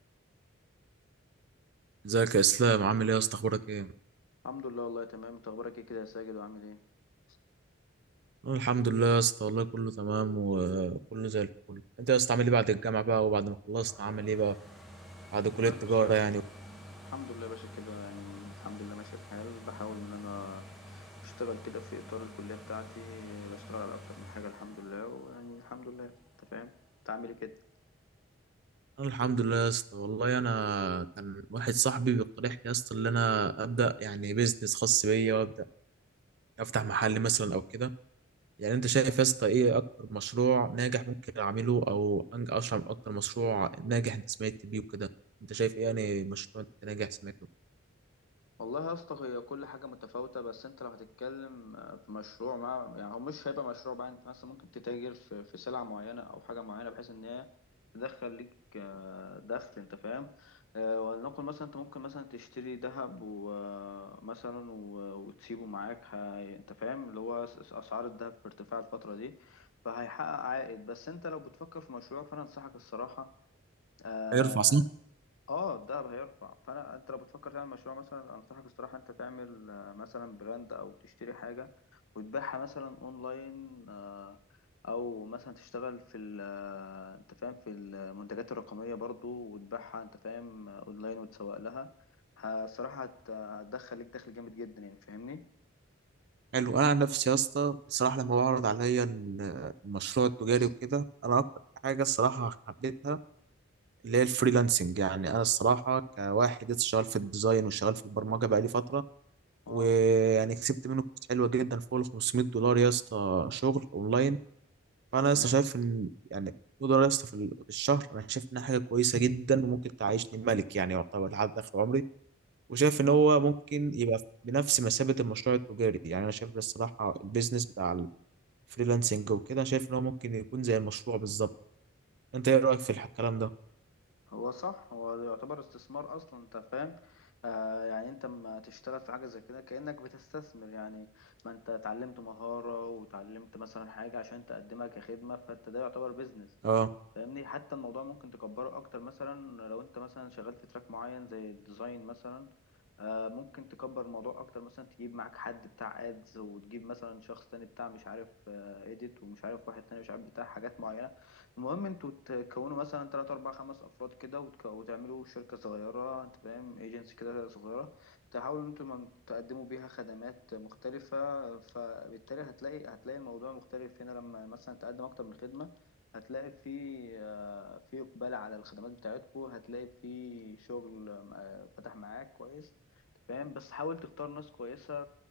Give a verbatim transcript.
ازيك يا اسلام؟ عامل ايه يا اسطى؟ اخبارك ايه؟ الحمد لله والله تمام. انت اخبارك ايه كده يا ساجد وعامل ايه؟ أنا الحمد لله يا اسطى، والله كله تمام وكله زي الفل. انت يا اسطى عامل ايه بعد الجامعه بقى؟ وبعد ما خلصت عامل ايه بقى بعد كليه والله يا تجاره باشا، يعني؟ الحمد لله يا باشا كده يعني. الحمد لله ماشي الحال، بحاول ان انا اشتغل كده في اطار الكليه بتاعتي. بشتغل على اكتر من حاجه الحمد لله، ويعني الحمد لله انت فاهم. انت عامل ايه كده؟ انا الحمد لله يا اسطى، والله انا كان واحد صاحبي بيقترح لي يا اسطى ان انا ابدا يعني بيزنس خاص بيا، وابدا افتح محل مثلا او كده. يعني انت شايف يا اسطى ايه اكتر مشروع ناجح ممكن اعمله، او أنج- اشرح اكتر مشروع ناجح انت سمعت بيه وكده؟ انت شايف ايه يعني مشروع انت ناجح سمعته؟ والله يا اسطى هي كل حاجه متفاوته، بس انت لو هتتكلم في مشروع مع يعني هو مش هيبقى مشروع بقى. انت مثلا ممكن تتاجر في في سلعه معينه او حاجه معينه بحيث ان هي تدخل ليك آه، دخل، انت فاهم. آه، ولنقل مثلا انت ممكن مثلا تشتري ذهب ومثلا وتسيبه معاك، هي- انت فاهم اللي هو أس- اسعار الذهب في ارتفاع الفتره دي، فهيحقق عائد. بس انت لو بتفكر في مشروع فانا انصحك الصراحه. هيرفع صح؟ اه آه، الدهب هيرفع. فانا انت لو بتفكر تعمل مشروع مثلا انصحك الصراحه انت تعمل آه، مثلا براند او تشتري حاجه وتبيعها مثلا اونلاين، آه، او مثلا تشتغل في ال- آه، انت فاهم في المنتجات الرقميه برضو وتبيعها، انت فاهم، آه، اونلاين وتسوق لها. ه- الصراحه هت- هتدخل لك دخل جامد جدا يعني، فاهمني. حلو. انا عن نفسي يا اسطى بصراحه لما بعرض عليا ال- المشروع التجاري وكده، انا اكتر حاجه الصراحه حبيتها اللي هي الفريلانسنج. يعني انا الصراحه كواحد لسه شغال في الديزاين وشغال في البرمجه بقالي فتره، اه ويعني كسبت منه فلوس حلوه جدا فوق ال خمسمائة دولار يا اسطى شغل اونلاين. فانا لسه تمام. شايف ان يعني مية دولار يا اسطى في ال- في الشهر، انا شايف انها حاجه كويسه جدا وممكن تعيشني ملك يعني، يعتبر لحد اخر عمري. وشايف ان مم. هو ممكن يبقى بنفس مثابه المشروع التجاري. يعني انا شايف الصراحه البيزنس بتاع الفريلانسنج وكده، شايف ان هو ممكن يكون زي المشروع بالظبط. انت ايه رايك في الح- الكلام ده؟ هو صح، هو يعتبر استثمار اصلا، انت فاهم. آه يعني انت لما تشتغل في حاجه زي كده كانك بتستثمر يعني. ما انت اتعلمت مهاره وتعلمت مثلا حاجه عشان تقدمها كخدمه، فانت ده يعتبر بيزنس. اه. فاهمني. حتى الموضوع ممكن تكبره اكتر، مثلا لو انت مثلا شغال في تراك معين زي الديزاين مثلا، آه ممكن تكبر الموضوع اكتر، مثلا تجيب معاك حد بتاع ادز وتجيب مثلا شخص تاني بتاع مش عارف اديت، ومش عارف واحد تاني مش عارف بتاع حاجات معينه. المهم انتوا تكونوا مثلا تلاتة اربعة خمس افراد كده وتك- وتعملوا شركه صغيره، انت فاهم، ايجنسي كده صغيره، تحاولوا انتوا من- تقدموا بيها خدمات مختلفه. فبالتالي هتلاقي هتلاقي الموضوع مختلف هنا. لما مثلا تقدم اكتر من خدمه هتلاقي في آه، في اقبال على الخدمات بتاعتكم، هتلاقي في شغل آه، فتح معاك كويس، فاهم. بس حاول تختار ناس كويسه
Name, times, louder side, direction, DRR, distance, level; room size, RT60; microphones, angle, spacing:
voice 1, 2.0-3.9 8.4-14.6 15.3-16.4 29.0-35.5 36.6-37.9 38.6-45.1 45.5-47.3 74.3-74.8 96.5-101.4 101.8-102.5 102.8-103.2 104.0-109.0 109.7-111.0 111.3-114.4 115.1-116.5 116.8-122.0 122.7-128.1 128.8-131.5 132.3-133.5 146.6-146.9, right 6 dB, 55° right, 15 dB, 0.4 m, -28 dB
voice 2, 4.4-6.8 15.6-16.1 17.0-26.1 26.4-26.7 27.0-27.5 38.9-39.2 48.6-57.5 57.9-73.3 74.0-74.8 75.5-81.7 82.1-84.4 84.8-91.9 92.4-95.4 109.7-109.9 115.3-115.6 122.9-123.2 134.3-146.5 147.2-152.5 153.0-175.7 176.1-182.7 183.3-185.0, left 5 dB, 85° left, 12 dB, 0.6 m, -41 dB
sound 1, 13.8-27.5 28.0-28.1, equal, ahead, 0.6 m, -50 dB
11.5 x 4.3 x 5.7 m, 0.72 s
head